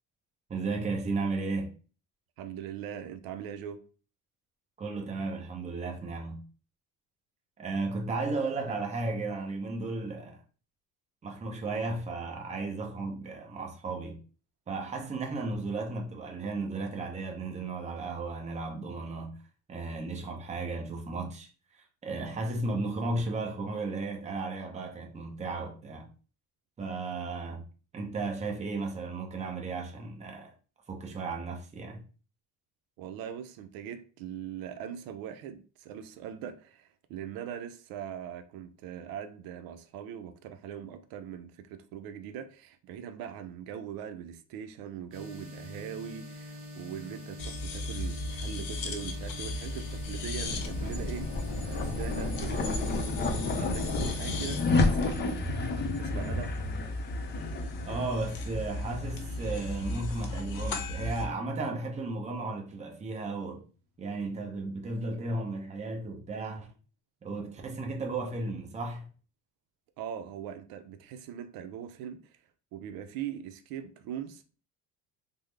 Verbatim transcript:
ازيك يا ياسين، عامل ايه؟ الحمد لله، انت عامل ايه يا جو؟ كله تمام الحمد لله في نعمة. آه كنت عايز اقول لك على حاجة كده. انا اليومين دول آه، مخنوق شوية، فعايز اخرج آه، مع اصحابي. فحاسس ان احنا نزولاتنا بتبقى اللي هي النزولات العادية، بننزل نقعد على القهوة، نلعب دومنة، آه نشرب حاجة، نشوف ماتش. آه حاسس ما بنخرجش بقى الخروج اللي هي اتقال عليها بقى كانت ممتعة وبتاع. ف انت شايف ايه مثلا؟ ممكن اعمل ايه عشان آه، افك شوية عن نفسي يعني؟ والله بص، انت جيت لانسب واحد تساله السؤال ده. لان انا لسه كنت قاعد مع اصحابي وبقترح عليهم اكتر من فكره خروجه جديده، بعيدا بقى عن جو بقى البلاي ستيشن وجو القهاوي، وان انت تروح وتاكل في محل كشري ومش عارف ايه والحاجات التقليديه اللي احنا كلنا ايه عرفناها في الفتره اللي فاتت دي. فعرفت اقول حاجه كده اسمها السباحه. تسمع عنها؟ اه بس حاسس آه، ممكن ما تعجبهمش. هي عامة أنا بحب المغامرة اللي بتبقى فيها و... يعني أنت بتفضل تهرب من الحياة وبتاع، وبتحس إنك أنت جوه فيلم، صح؟ اه، هو انت بتحس ان انت جوه فيلم، وبيبقى فيه اسكيب رومز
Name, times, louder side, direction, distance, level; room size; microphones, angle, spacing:
voice 1, 0.5-1.7 4.8-6.4 7.6-10.4 11.2-14.2 14.7-19.4 19.7-21.5 22.0-26.1 26.8-27.6 27.9-30.5 30.9-32.0 57.9-63.6 64.0-66.7 67.2-69.1, right 3 dB, 20° right, 0.6 m, -34 dB
voice 2, 2.4-3.8 33.0-55.5 56.0-56.5 70.0-72.4 72.7-74.5, right 9 dB, 80° right, 0.5 m, -41 dB
sound 1, 45.1-54.7, left 2 dB, 40° right, 1.2 m, -45 dB
sound 2, 47.4-61.3, left 1 dB, 80° left, 0.8 m, -36 dB
sound 3, 49.7-60.3, left 3 dB, 30° left, 0.5 m, -32 dB
3.5 x 2.0 x 3.2 m
cardioid pair, 140°, 34 cm